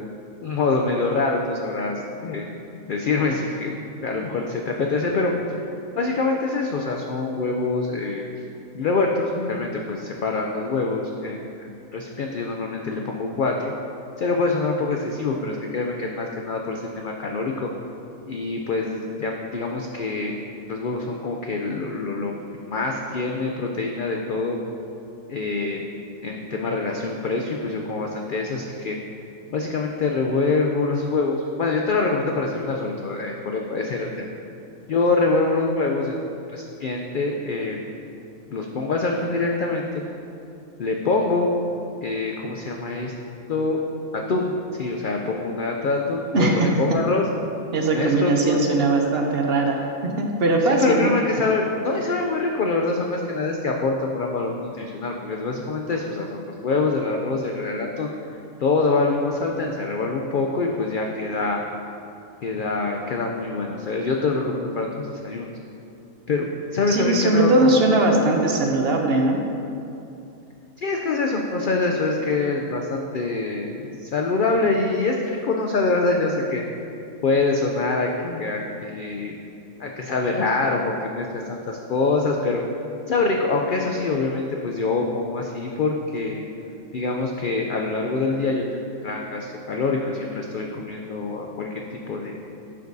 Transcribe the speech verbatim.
un modo medio raro, tú sabrás de decirme si que a lo mejor se te apetece, pero básicamente es eso, o sea, son huevos eh, revueltos, obviamente pues separan los huevos en el recipiente, yo normalmente le pongo cuatro, se lo puede sonar un poco excesivo, pero es que créeme que es más que nada por ese tema calórico, y pues ya digamos que los huevos son como que lo, lo- lo que más tiene proteína de todo eh, en tema relación-precio, pues yo como bastante de eso, así que básicamente revuelvo los huevos. Bueno, yo te lo recomiendo para hacer una sobre todo, eh, porque puede ser el tema. Yo revuelvo los huevos en un recipiente, eh, los pongo a sartén directamente, le pongo, eh, ¿cómo se llama esto? Atún, sí, o sea, pongo una lata de atún, luego le pongo arroz, Esa mezclo. combinación suena bastante rara, pero Sí, pero fácil. créeme que sabe, no, y sabe muy rico, la verdad son más que nada es que aporta por valor nutricional, porque es básicamente eso, o sea, con los huevos, el arroz, el, el atún, todo va al mismo sartén, se revuelve un poco y pues ya queda, queda, queda muy bueno, o sea, yo te lo recomiendo para tus desayunos. Pero, ¿sabes Sí, también que me sobre todo noto? suena bastante saludable, ¿no? Sí, es que es eso, o sea, es eso, es que es bastante saludable y es rico, ¿no? O sea, de verdad yo sé que puede sonar a que, a que, a que sabe raro porque mezclas tantas cosas, pero sabe rico, aunque eso sí, obviamente, pues yo como así porque digamos que a lo largo del día yo tengo un gran gasto calórico, siempre estoy comiendo cualquier tipo de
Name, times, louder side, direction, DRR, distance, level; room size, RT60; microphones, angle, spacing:
voice 1, 0.4-2.5 2.9-5.3 5.9-8.2 8.7-13.7 14.2-17.7 18.3-20.3 20.7-24.6 25.3-25.9 26.2-29.0 29.5-34.3 34.9-37.8 38.5-40.0 40.8-41.5 42.0-43.1 43.5-43.8 44.1-47.2 47.9-48.6 50.6-58.1 58.6-61.6 62.4-65.5 66.3-66.5 66.7-67.7 70.8-76.6 77.2-79.3 79.8-82.6 83.1-86.4 86.9-92.4, left 3 dB, 75° left, 1 dB, 0.4 m, -25 dB
voice 2, 46.3-46.9 47.7-51.2 66.9-69.4, right 2 dB, 55° right, 2 dB, 0.7 m, -20 dB
12.0 x 5.0 x 2.7 m, 2.7 s
omnidirectional pair, 1.5 m